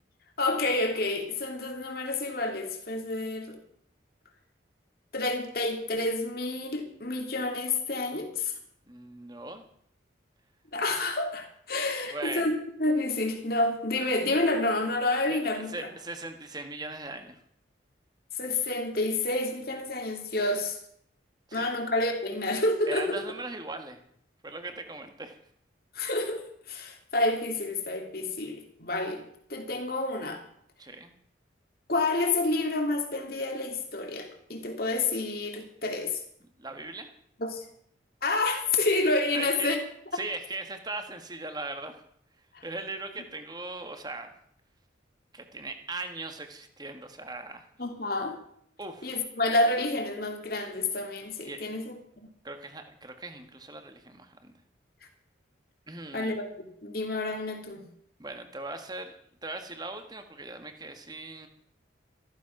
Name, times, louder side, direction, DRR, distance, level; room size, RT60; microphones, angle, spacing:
voice 1, 0.4-3.6 5.1-8.5 10.7-15.9 18.3-20.8 21.5-23.2 25.9-29.2 29.5-30.4 31.9-36.2 37.4-37.6 38.2-39.8 42.5-42.7 47.8-48.4 49.0-52.0 56.1-57.8, left 2 dB, 50° left, 3 dB, 2.9 m, -29 dB
voice 2, 8.9-9.6 12.1-12.5 15.3-17.4 21.6-21.7 22.9-24.0 24.4-25.4 30.8-31.1 36.6-37.1 39.3-39.8 40.1-42.0 42.6-44.3 45.3-47.6 48.8-49.1 51.4-51.6 52.4-54.5 55.9-56.3 58.2-59.2 59.4-61.5, right 2 dB, 20° right, 7 dB, 1.6 m, -39 dB
15.0 x 14.0 x 6.0 m, 0.66 s
head